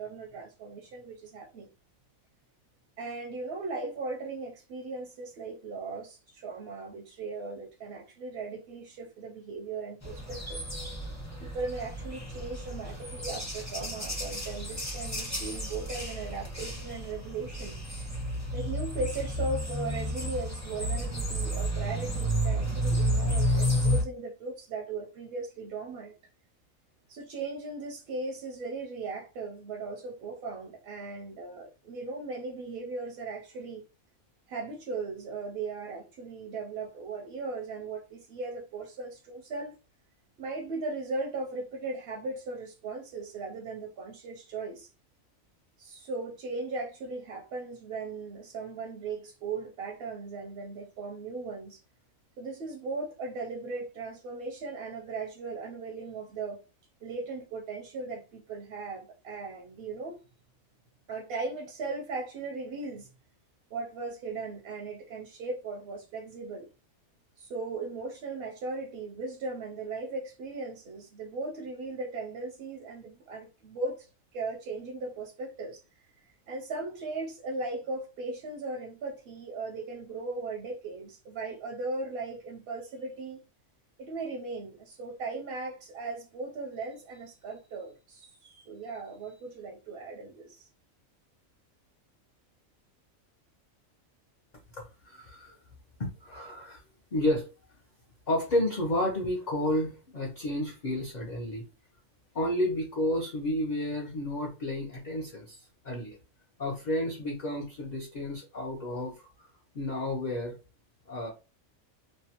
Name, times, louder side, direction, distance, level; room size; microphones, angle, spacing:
voice 1, 0.0-1.7 3.0-10.6 11.4-17.8 18.5-26.1 27.1-33.8 34.5-39.7 40.4-44.9 45.8-51.8 52.4-56.6 57.0-60.2 61.1-63.1 63.7-66.7 67.4-74.1 74.3-75.8 76.5-83.4 84.0-90.6, right 3 dB, 60° right, 0.6 m, -38 dB
sound 1, 10.0-24.0, equal, 15° left, 0.6 m, -31 dB
voice 2, 94.7-95.6 96.0-96.8 97.1-97.5 98.3-101.6 102.3-106.2 106.6-109.2 109.7-110.6 111.1-111.3, left 1 dB, 55° left, 0.4 m, -31 dB
2.6 x 2.1 x 2.8 m
omnidirectional pair, 1.4 m